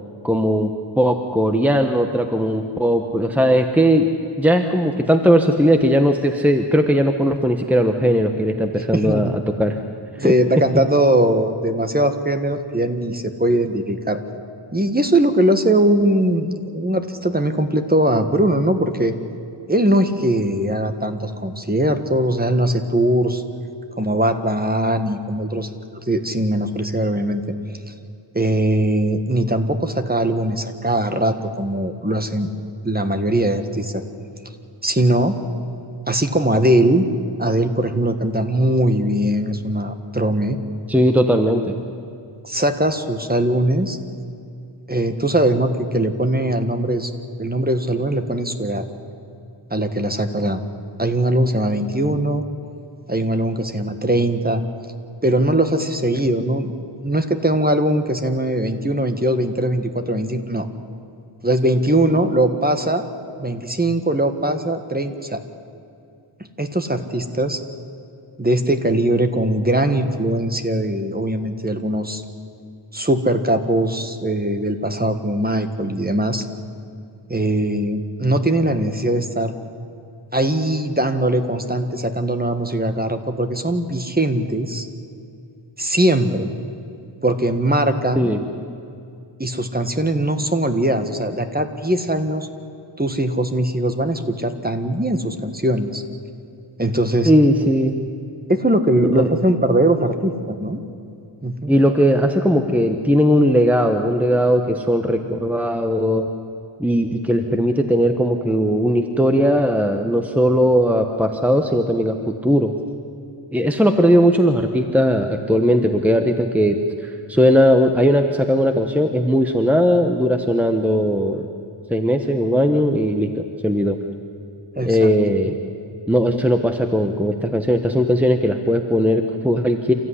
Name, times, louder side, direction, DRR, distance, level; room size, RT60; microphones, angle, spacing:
voice 1, 0.2-4.1 4.4-9.8 10.2-10.3 40.9-41.8 88.1-88.4 97.2-98.0 99.0-99.3 101.7-106.3 106.8-112.2 112.4-112.7 113.5-116.8 117.0-121.5 121.9-124.0 124.8-125.6 126.1-129.9, equal, 5° right, 5 dB, 1.3 m, -18 dB
voice 2, 8.9-9.3 10.2-14.2 14.7-19.1 19.7-23.4 24.0-25.7 26.1-27.4 27.9-28.0 28.3-32.5 32.8-34.0 34.8-35.3 36.1-37.1 37.4-40.6 42.4-44.0 44.9-47.1 47.4-48.8 49.7-50.6 51.0-52.4 53.1-54.6 55.2-60.6 61.4-63.0 63.4-65.4 66.6-67.6 68.4-72.2 72.9-76.4 77.3-79.5 80.3-84.9 85.8-86.5 87.2-88.3 89.4-92.5 93.0-96.0 96.8-97.3 98.5-100.8 101.4-101.7 124.7-125.1, right 1 dB, 20° right, 7 dB, 1.7 m, -20 dB
28.5 x 14.0 x 10.0 m, 2.5 s
wide cardioid pair, 55°, 48 cm